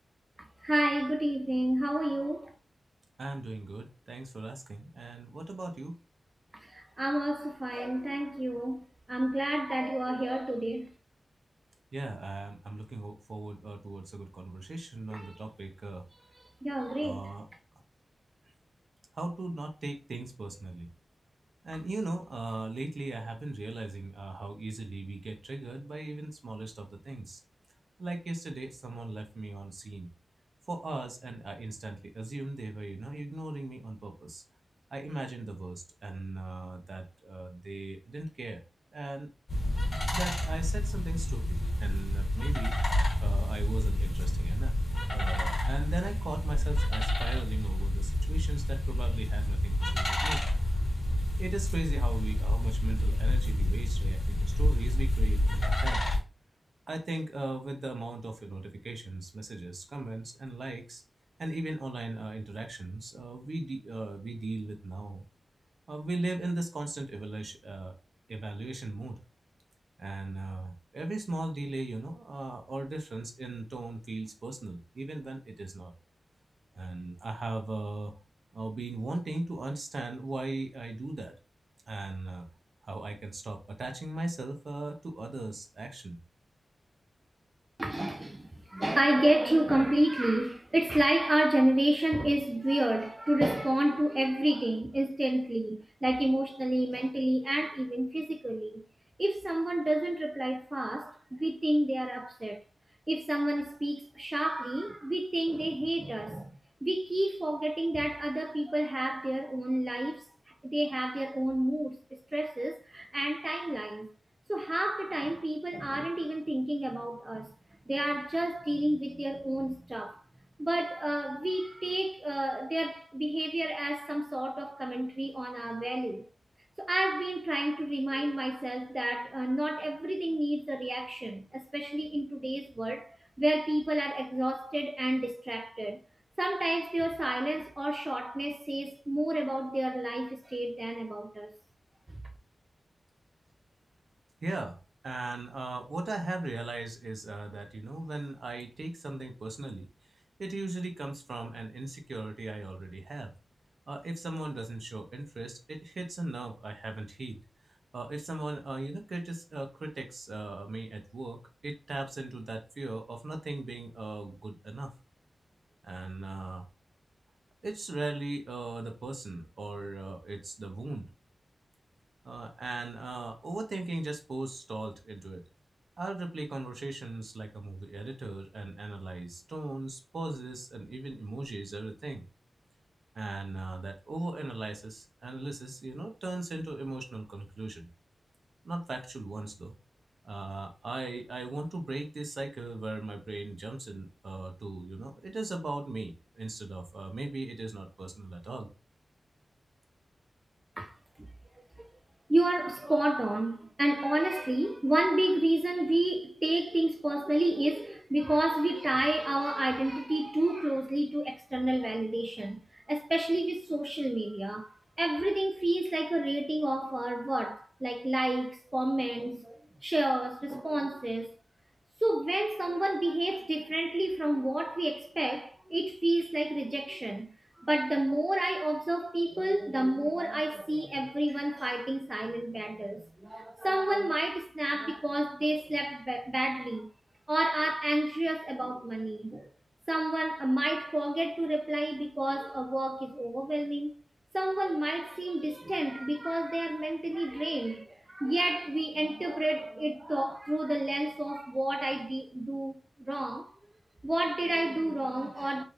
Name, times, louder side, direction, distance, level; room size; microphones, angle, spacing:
voice 1, 0.6-2.5 6.5-10.9 15.1-15.4 16.4-17.3 87.8-98.8 99.2-102.6 103.1-106.5 106.8-110.2 110.6-114.1 114.5-117.5 117.9-120.2 120.6-126.3 126.8-136.0 136.4-141.5 200.8-200.9 202.3-221.3 222.0-236.9 237.3-239.5 239.9-243.9 244.3-252.8 253.1-253.5 254.0-255.6, right 1 dB, 15° right, 0.3 m, -30 dB
voice 2, 3.2-6.0 11.9-16.0 17.0-17.5 19.1-20.9 21.6-27.4 28.0-30.1 30.7-34.4 34.9-38.6 38.9-39.3 40.1-42.8 43.2-44.7 45.1-50.4 51.4-56.0 56.9-61.0 61.4-65.2 65.9-67.9 68.3-69.2 70.0-75.9 76.7-78.1 78.5-81.3 81.9-82.5 82.8-86.2 144.4-149.9 150.4-153.3 153.9-157.4 157.7-164.9 165.8-166.7 167.6-171.1 172.2-175.4 176.0-182.2 183.1-187.9 188.6-189.8 190.2-198.7, right 2 dB, 55° right, 0.6 m, -38 dB
sound 1, 39.5-56.2, left 1 dB, 40° left, 1.1 m, -29 dB
3.2 x 2.6 x 2.4 m
wide cardioid pair, 155°, 0 cm